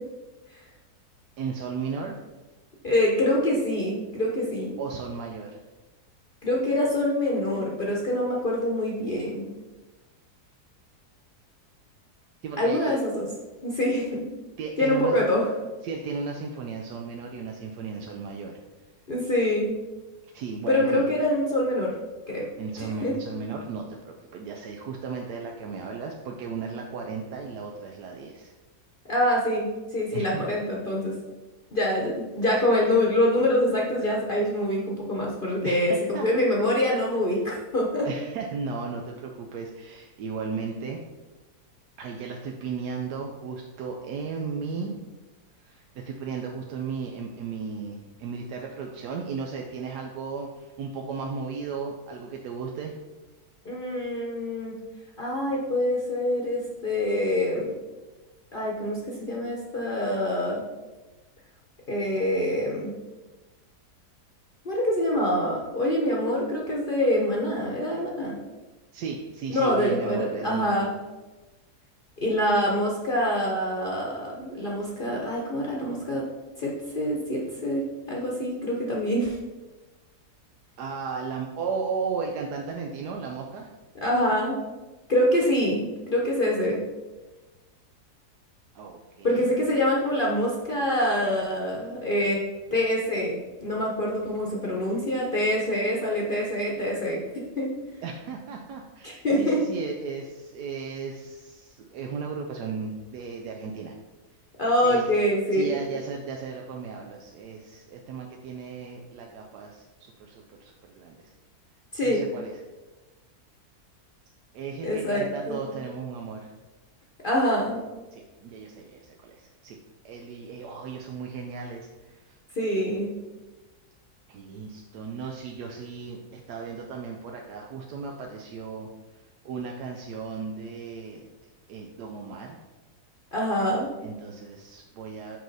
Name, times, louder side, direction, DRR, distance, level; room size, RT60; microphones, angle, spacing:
voice 1, 1.4-2.2 4.8-5.6 12.4-12.9 14.6-15.2 15.8-18.5 20.3-21.0 22.6-28.5 30.1-30.5 35.6-36.3 38.0-41.0 42.0-45.0 45.6-52.9 68.9-70.8 80.8-83.7 88.7-89.5 98.0-104.0 104.8-105.0 105.5-111.3 112.0-112.6 114.5-116.5 118.1-119.8 120.0-122.4 124.3-128.9 129.4-131.3 131.7-132.6 134.0-135.4, right 5 dB, 85° right, 1 dB, 1.2 m, -35 dB
voice 2, 2.8-4.7 6.4-9.5 12.6-13.2 13.6-14.3 14.8-15.5 19.1-19.8 20.7-22.0 22.3-22.5 22.8-23.1 29.1-31.1 31.7-38.1 53.6-54.8 55.2-57.7 58.5-60.6 61.9-63.0 64.6-68.4 69.5-70.9 72.2-76.3 76.6-79.4 84.0-84.6 85.1-86.8 89.2-92.4 92.7-97.7 99.0-99.6 104.6-105.8 111.9-112.2 114.8-115.6 117.2-117.8 122.6-123.2 133.3-133.9, left 1 dB, 40° left, -2 dB, 0.9 m, -25 dB
6.1 x 4.7 x 4.0 m, 1.2 s
omnidirectional pair, 1.7 m